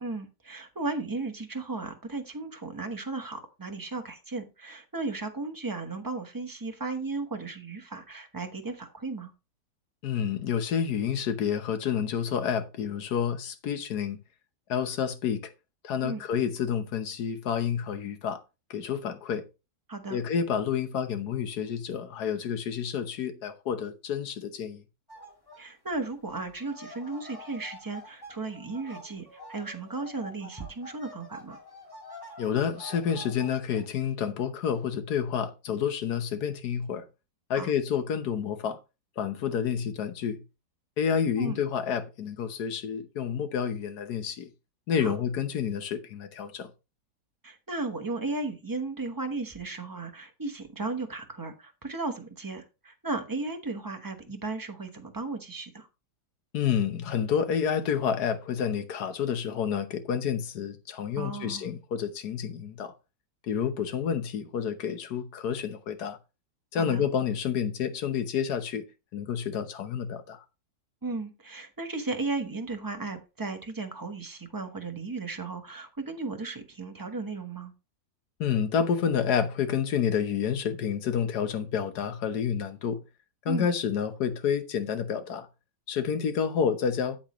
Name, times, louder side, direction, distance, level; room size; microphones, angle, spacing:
voice 1, 0.0-9.3 16.0-16.2 19.9-20.2 25.6-31.6 37.5-37.7 41.4-41.6 45.0-45.1 47.4-55.9 61.1-61.7 66.7-67.0 71.0-77.7 83.5-83.7, right 3 dB, 15° right, 0.9 m, -35 dB
voice 2, 10.0-14.2 14.7-15.4 15.8-18.4 18.7-19.4 20.1-24.8 32.4-37.0 37.5-38.8 39.2-40.4 41.0-44.5 44.9-46.7 56.5-62.9 63.4-66.2 66.7-68.8 69.1-70.4 78.4-83.0 83.4-85.5 85.9-87.2, left 7 dB, 70° left, 1.5 m, -29 dB
sound 1, 25.1-25.6 25.9-33.9, equal, 15° left, 1.8 m, -47 dB
8.6 x 7.9 x 3.0 m
omnidirectional pair, 1.8 m